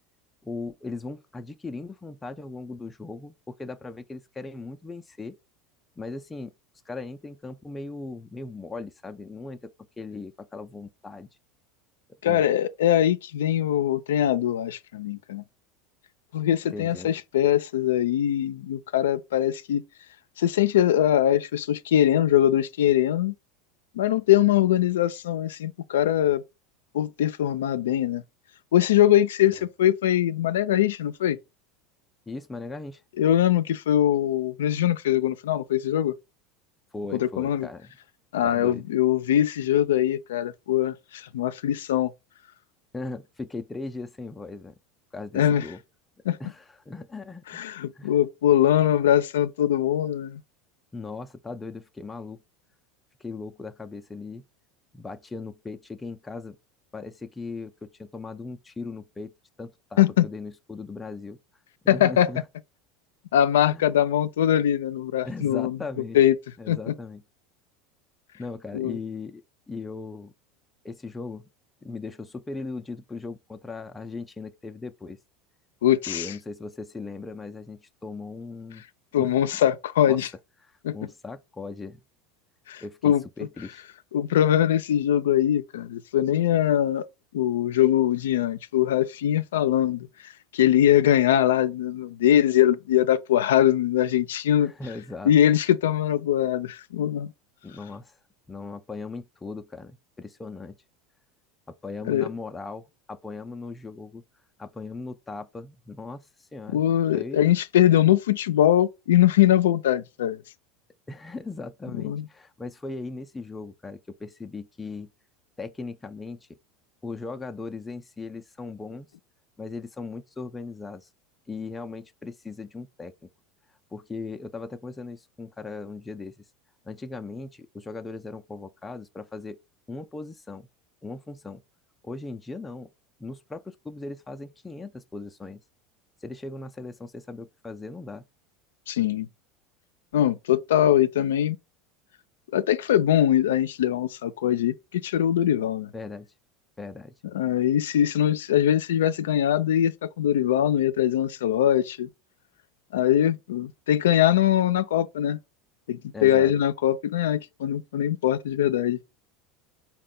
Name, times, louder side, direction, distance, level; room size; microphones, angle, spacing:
voice 1, 0.4-5.4 6.0-6.5 6.9-9.7 10.0-11.3 12.3-12.5 16.7-17.1 29.6-29.7 32.3-33.0 36.9-37.9 38.4-38.8 42.9-44.7 45.1-45.8 46.4-47.4 47.9-48.1 50.9-52.4 53.2-54.4 54.9-56.6 56.9-59.3 59.6-61.4 61.8-62.4 63.7-63.9 65.2-66.2 66.6-67.2 68.3-70.3 70.8-71.5 71.8-75.2 76.1-78.8 79.2-79.3 80.1-80.2 80.7-82.0 82.8-83.8 94.6-95.3 97.6-98.2 98.5-100.8 101.7-104.2 104.6-106.8 107.1-107.5 111.1-115.1 115.6-116.6 117.0-119.1 119.6-121.1 121.5-123.3 123.9-126.4 126.8-129.6 129.9-130.7 131.0-131.6 132.0-132.9 133.2-135.6 136.2-138.3 145.9-146.3 146.8-147.2 156.1-156.5, left 3 dB, 15° left, 0.4 m, -38 dB
voice 2, 12.2-15.4 16.3-19.8 20.4-23.3 23.9-26.4 26.9-28.2 28.7-31.4 33.2-36.1 37.1-37.7 38.3-42.1 45.3-45.7 46.3-46.4 47.5-50.4 60.0-60.3 61.9-62.3 63.3-65.8 66.1-66.4 66.7-66.9 68.7-69.0 75.8-76.3 79.1-80.3 80.8-81.0 82.7-83.2 84.1-87.0 87.3-94.7 95.2-97.3 102.1-102.3 106.7-110.4 112.0-112.3 138.9-139.3 140.1-141.6 142.5-145.9 147.3-152.1 152.9-155.4 155.9-159.0, left 11 dB, 85° left, 0.3 m, -22 dB
4.1 x 2.2 x 3.7 m
hypercardioid pair, 100°, 0 cm